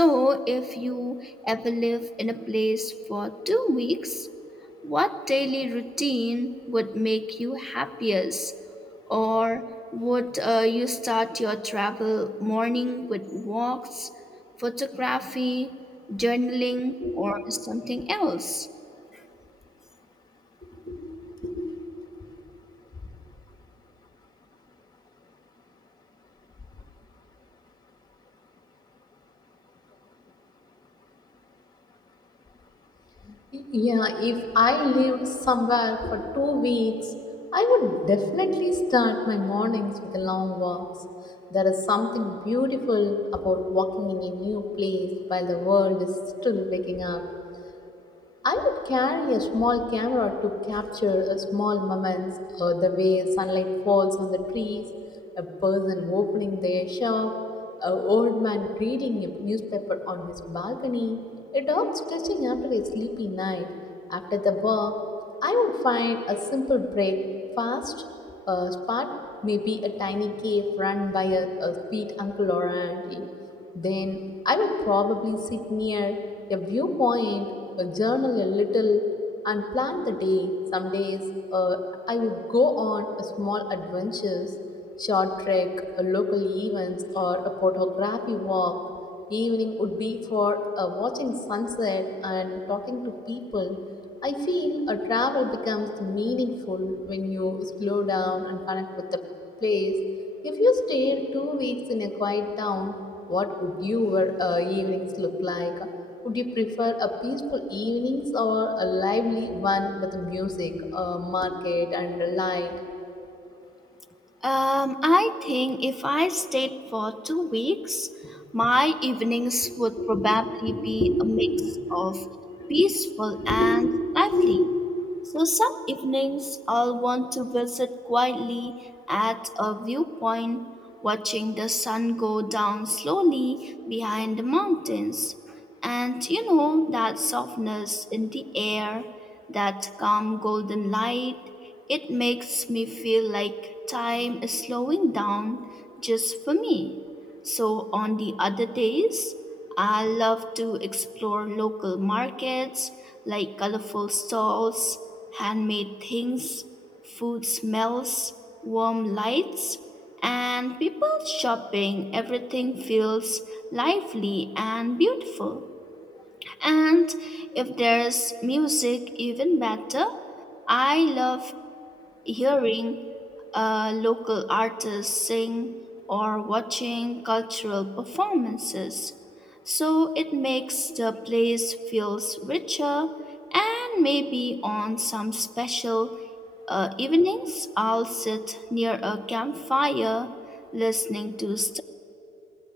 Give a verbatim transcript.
So, if you ever live in a place for two weeks, what daily routine would make you happiest? Or would uh, you start your travel morning with walks, photography, journaling, or something else? Yeah, if I lived somewhere for two weeks, I would definitely start my mornings with long walks. There is something beautiful about walking in a new place while the world is still waking up. I would carry a small camera to capture a small moments, uh, the way sunlight falls on the trees, a person opening their shop, an old man reading a newspaper on his balcony, a dog stretching after a sleepy night. After the walk, I would find a simple break, fast uh, spot, maybe a tiny cave run by a, a sweet uncle or auntie. Then I would probably sit near a viewpoint, uh, journal a little, and plan the day. Some days uh, I would go on a small adventures, short trek, a local events, or a photography walk. Evening would be for uh, watching sunset and talking to people. I feel a travel becomes meaningful when you slow down and connect with the place. If you stayed two weeks in a quiet town, what would your uh, evenings look like? Would you prefer a peaceful evenings or a lively one with music, a market, and light? Um, I think if I stayed for two weeks, my evenings would probably be a mix of peaceful and lively. So some evenings I'll want to visit quietly at a viewpoint, watching the sun go down slowly behind the mountains. And you know, that softness in the air, that calm golden light, it makes me feel like time is slowing down just for me. So on the other days, I love to explore local markets like colorful stalls, handmade things, food smells, warm lights, and people shopping. Everything feels lively and beautiful. And if there's music, even better. I love hearing uh, local artists sing or watching cultural performances. So it makes the place feels richer and maybe on some special uh, evenings I'll sit near a campfire listening to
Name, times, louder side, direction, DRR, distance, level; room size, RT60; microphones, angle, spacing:
voice 1, 0.0-4.3 4.8-8.5 9.1-9.6 9.9-14.1 14.6-15.7 16.1-18.7 114.4-121.5 121.9-122.2 122.7-123.9 124.1-124.6 125.3-128.7 129.1-130.7 131.0-135.3 135.8-139.1 139.5-141.4 141.9-145.6 146.0-146.9 147.4-149.3 149.8-155.0 155.3-156.6 157.1-158.3 158.6-159.8 160.2-165.7 166.4-170.2 170.7-171.5 172.3-173.0 173.5-175.7 176.1-179.1 179.7-183.1 183.5-186.1 186.7-190.3 190.7-191.8, left 1 dB, ahead, 6 dB, 0.8 m, -26 dB
voice 2, 33.3-37.0 37.5-40.9 41.5-46.1 46.4-47.2 48.4-52.3 52.6-54.9 55.4-57.3 57.8-61.2 61.5-63.7 64.1-65.0 65.4-67.2 67.6-67.9 68.5-69.1 69.4-73.3 73.7-74.2 74.4-76.2 76.5-77.5 77.8-79.1 79.4-81.8 82.1-84.5 85.0-85.7 86.0-88.8 89.3-93.8 94.2-99.2 99.6-100.0 100.4-103.0 103.3-105.9 106.2-112.8 119.6-119.7 120.0-120.2 120.6-122.1 122.6-122.7 123.3-123.8 124.3-124.7, left 3 dB, 20° left, 6 dB, 2.3 m, -25 dB
21.0 x 17.5 x 9.7 m, 3.0 s
cardioid pair, 110°, 21 cm